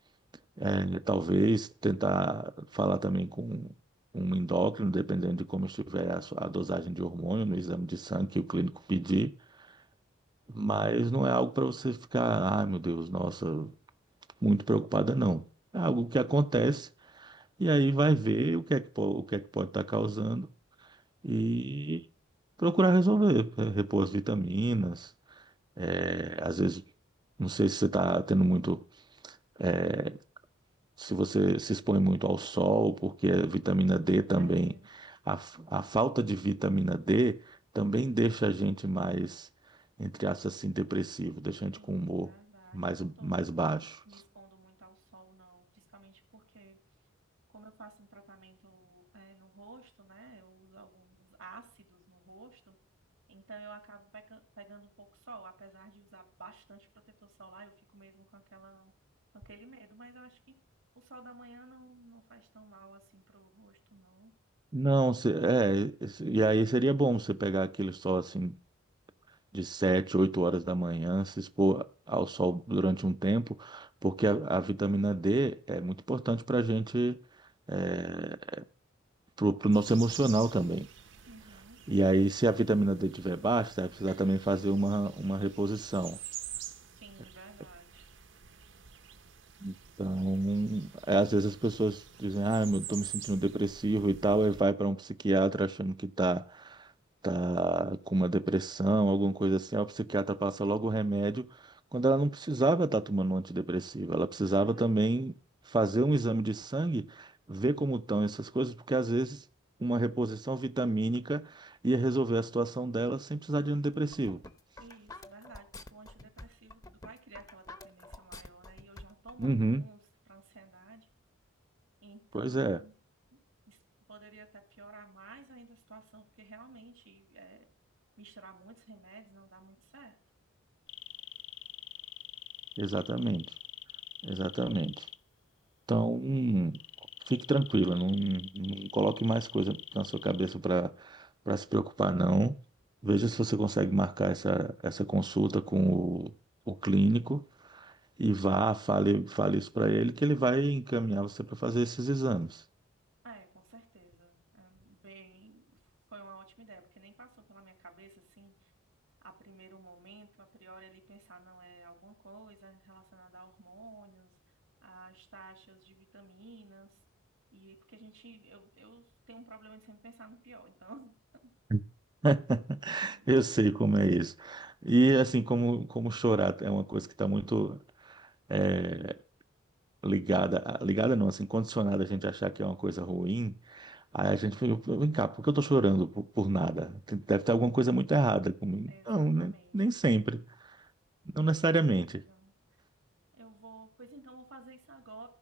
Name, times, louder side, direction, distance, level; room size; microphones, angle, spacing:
voice 1, 0.6-3.7 4.1-9.3 10.5-13.7 14.4-15.4 15.7-16.9 17.2-20.5 21.2-22.0 22.6-25.1 25.8-26.8 27.4-28.8 29.2-30.2 31.0-34.7 35.0-39.5 40.0-42.3 42.7-44.0 64.7-68.5 69.5-77.2 77.7-78.6 79.4-80.9 81.9-86.2 89.6-96.9 97.2-105.3 105.7-109.4 109.8-114.4 119.4-119.8 122.3-122.8 132.8-133.5 134.2-135.1 135.9-136.8 137.3-142.6 143.0-146.3 146.7-147.4 147.7-147.9 148.2-152.6 171.7-171.8 172.2-177.8 178.0-179.1 180.0-190.4 191.3-192.2, right 2 dB, 20° right, 0.5 m, -28 dB
voice 2, 34.4-34.9 41.8-46.8 47.5-52.8 53.3-56.9 57.2-58.9 59.3-60.5 60.9-64.3 81.3-81.8 86.9-88.1 104.4-104.9 114.8-121.1 122.0-122.9 123.3-123.8 124.1-127.6 128.2-130.2 153.2-155.7 156.1-158.7 159.2-164.3 164.8-167.0 167.5-171.1 171.4-171.5 173.1-173.5 188.9-190.3 192.0-192.5 193.3-195.3, right 3 dB, 80° right, 2.4 m, -53 dB
Quiet Spring Woodland Ambience, 79.7-94.6, right 10 dB, 60° right, 1.0 m, -47 dB
sound 1, 113.9-119.5, left 2 dB, 15° left, 0.8 m, -48 dB
sound 2, 130.9-135.2 136.7-140.6, left 14 dB, 65° left, 0.5 m, -45 dB
14.5 x 5.7 x 7.4 m
head